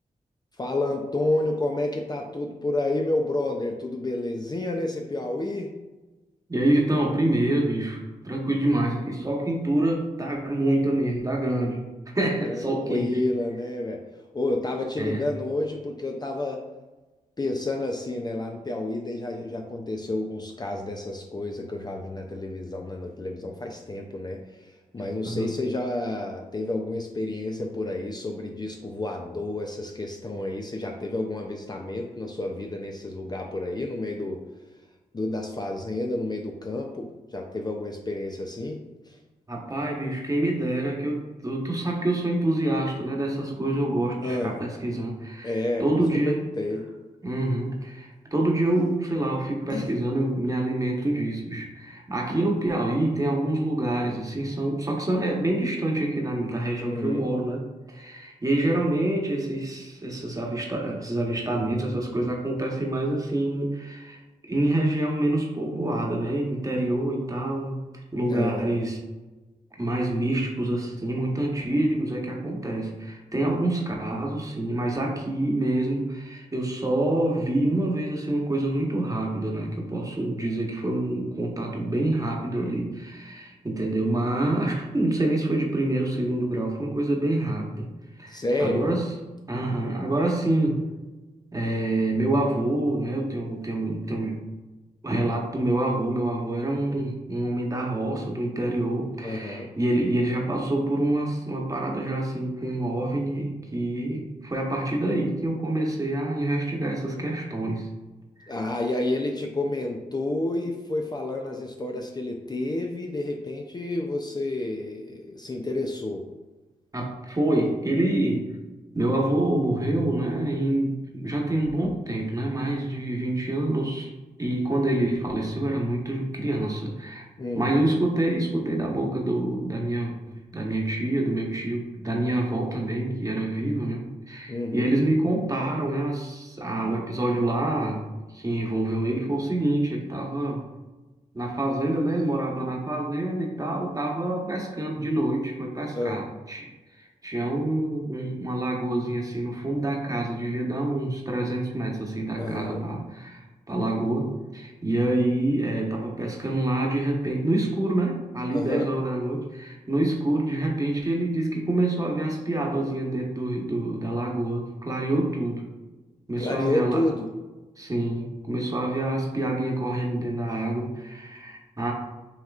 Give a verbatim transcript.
Fala Antônio, como é que tá tudo por aí, meu brother? Tudo belezinha nesse Piauí? E aí, Vitão, primeiro, bicho, tranquilo demais. Aqui só pintura tá muita mesmo, tá grande. Só quente. Tranquila, né, velho? Ô, eu tava te É, ligando hoje porque eu tava pensando assim, né? Lá no Piauí daí já, já aconteceu alguns casos dessas coisas que eu já vi na televisão, na, na televisão faz tempo, né? Mas não sei se aham. você já teve alguma experiência por aí sobre disco voador, essas questões aí. Você já teve algum avistamento na sua vida nesses lugares por aí, no meio do, do- das fazendas, no meio do campo? Já teve alguma experiência assim? Rapaz, bicho, quem me dera que eu, tu, tu sabe que eu sou entusiasta, né, dessas coisas, eu gosto de ficar Ah, pesquisando. é, por Todo isso que eu dia, perguntei. uhum, todo dia eu, sei lá, eu fico pesquisando, eu me alimento disso, bicho. Aqui no Piauí tem alguns lugares, assim, são, só que são, é bem distante aqui da, da região que eu Uhum. moro, né? E aí, geralmente, esses, esses, avista, esses avistamentos, essas coisas acontecem mais assim em região menos povoada, né? Interior e tal, Aham. lugares mais místicos, assim, muito antigos, é que acontece. Tem alguns casos, sim, mas aqui mesmo eu só vi uma vez, assim, uma coisa muito rápida, né? Que eu posso dizer que foi um contato bem rápido ali, entendeu? Mas acho que não sei nem se foi de primeiro ou segundo grau, foi uma coisa bem rápida. Agora, Sério? s- aham, agora sim, é, meu avô, né? Eu tenho, tenho, tenho o relato do meu avô. Meu avô era um, um homem da roça, do interior, Aham. e ele, e ele já passou por uma, uma parada já assim com um OVNI, que foi a partir daí que eu comecei a investigar essas questões. Ah, e aí ele te comentou e foi falando as histórias que ele teve e de repente você se interessou. Ah, foi, ele, meu avô morreu, né, em- já tem um bom tempo, né, mais de vinte anos, e quando ele faleceu eu era muito criança. Mas eu Uhum. escutei, escutei da boca do, da minha, da minha tia, do meu tio, da minha avó também, que era viva, né? E eles Uhum. me contaram, né? as- a- o episódio lá que envolveu ele foi o seguinte: ele estava na fazenda, né? Ele morava na fazenda e tal, estava pescando de noite, foi Ah, pescar. Ti- Tinha um, um- uma lagoazinha assim no fundo da casa, devia dar uns trezentos metros assim da casa aham. para a lagoa. E aí, é, tava pescando lá, de repente, no escuro, né? Ali, dez Aham. horas da noite, no escuro, de repente, ele disse que começou a ver as piabazinhas dentro do, do- da lagoa, clareou tudo. Começou a ver a Clareou lá, tudo. sim, começou a ver as piabinhas correndo dentro da água.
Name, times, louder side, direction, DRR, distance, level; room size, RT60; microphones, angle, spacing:
voice 1, 0.6-5.7 12.4-14.0 14.3-16.6 17.4-34.4 35.1-38.8 39.1-39.2 44.2-44.6 45.4-46.8 49.7-49.9 56.8-57.2 68.3-68.8 88.3-88.9 99.2-99.7 108.5-116.3 127.4-127.7 134.5-134.9 145.9-146.2 152.4-152.8 158.5-158.9 166.4-167.3, left 2 dB, 25° left, 1 dB, 0.5 m, -30 dB
voice 2, 6.5-8.0 8.2-11.8 12.1-13.2 15.0-15.2 25.2-25.5 39.5-45.5 45.8-46.4 47.2-57.6 57.9-64.2 64.5-67.7 68.1-69.0 69.8-87.9 88.2-89.0 89.5-90.8 91.5-94.4 95.0-107.9 108.4-108.5 116.9-118.5 118.9-124.1 124.4-127.3 127.5-138.0 138.3-140.6 141.3-146.7 147.0-165.6 166.3-167.1 167.8-171.9, right 1 dB, 25° right, -1 dB, 1.1 m, -26 dB
5.7 x 2.9 x 2.4 m, 1.2 s
cardioid pair, 50°, 15 cm